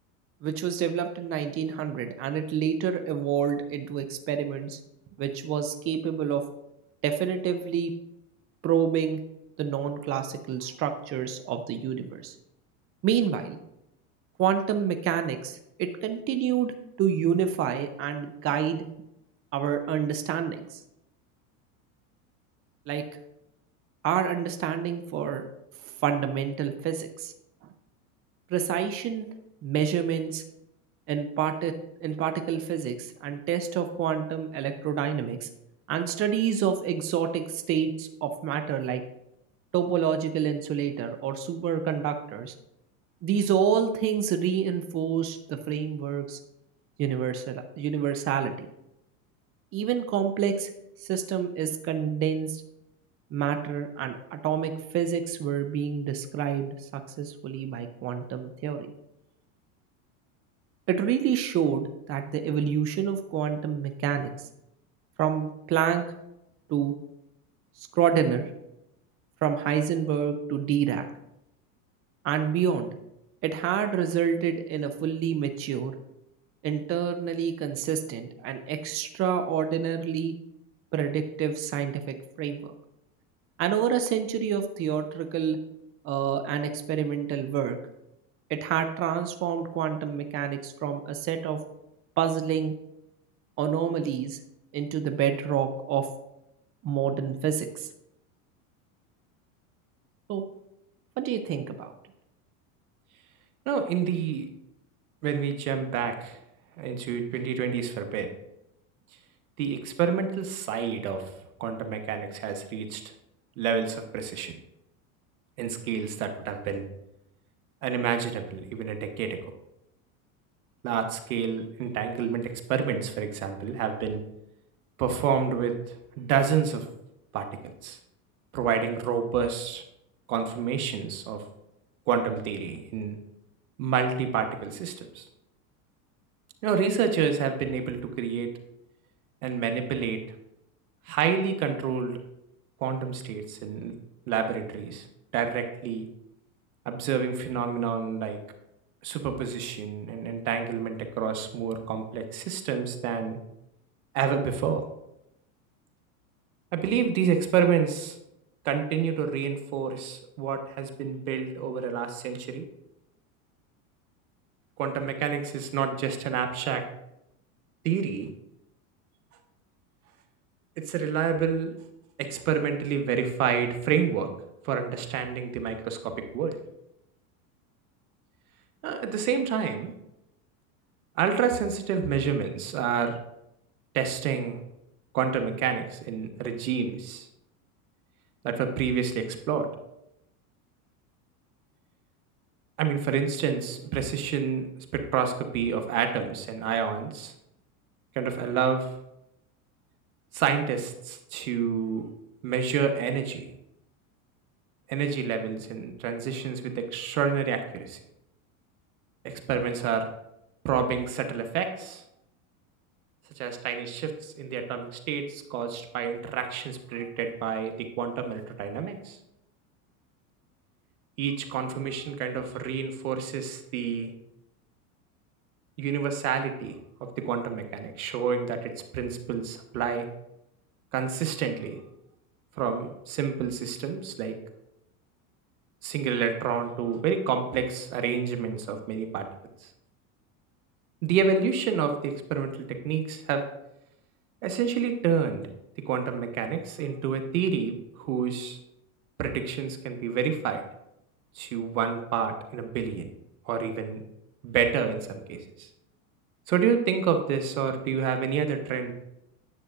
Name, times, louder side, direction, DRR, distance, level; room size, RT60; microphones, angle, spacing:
voice 1, 0.4-4.8 5.2-6.4 7.0-7.9 8.6-9.2 9.6-12.4 13.0-13.6 14.4-18.8 19.5-20.8 22.9-23.0 24.0-25.4 25.8-27.3 28.5-29.3 29.6-30.4 31.1-31.7 32.0-35.5 35.9-39.0 39.7-42.5 43.2-46.4 47.0-48.7 49.7-50.7 51.0-52.6 53.3-58.9 60.9-64.3 65.2-66.0 66.7-66.9 67.8-68.5 69.4-71.1 72.2-73.0 73.4-75.9 76.6-80.3 80.9-82.7 83.6-85.6 86.0-87.8 88.5-91.6 92.2-92.7 93.6-94.4 94.7-96.1 96.8-97.9 100.3-100.4 101.2-101.9, right 9 dB, 30° right, 7 dB, 0.6 m, -28 dB
voice 2, 103.7-104.5 105.2-106.4 106.8-108.3 109.6-111.2 111.6-113.0 113.6-114.6 115.6-116.9 117.8-119.4 120.8-124.2 125.0-126.9 127.3-127.5 127.8-128.0 128.5-129.8 130.3-131.4 132.1-133.2 133.8-135.3 136.6-138.5 139.4-140.2 141.1-142.2 142.8-143.9 144.3-145.1 145.3-146.1 146.9-148.4 149.0-153.4 154.1-154.8 156.7-158.2 158.6-162.7 164.8-166.8 167.8-168.3 170.9-171.7 172.2-174.3 174.6-176.6 178.8-179.9 181.2-183.2 183.9-184.6 185.1-187.3 188.4-189.7 192.8-197.3 198.1-198.9 200.3-202.1 202.4-203.5 204.9-208.0 209.2-210.1 210.6-212.0 213.4-219.2 221.2-224.1 225.8-230.1 230.9-231.8 232.6-234.3 235.8-239.3 239.6-239.7 241.0-243.4 244.4-245.4 245.9-248.6 249.2-250.6 251.3-253.1 253.4-254.0 254.4-255.7 256.5-258.9, right 7 dB, 80° right, 6 dB, 1.2 m, -28 dB
9.8 x 7.6 x 2.5 m, 0.84 s
supercardioid pair, 120°, 43 cm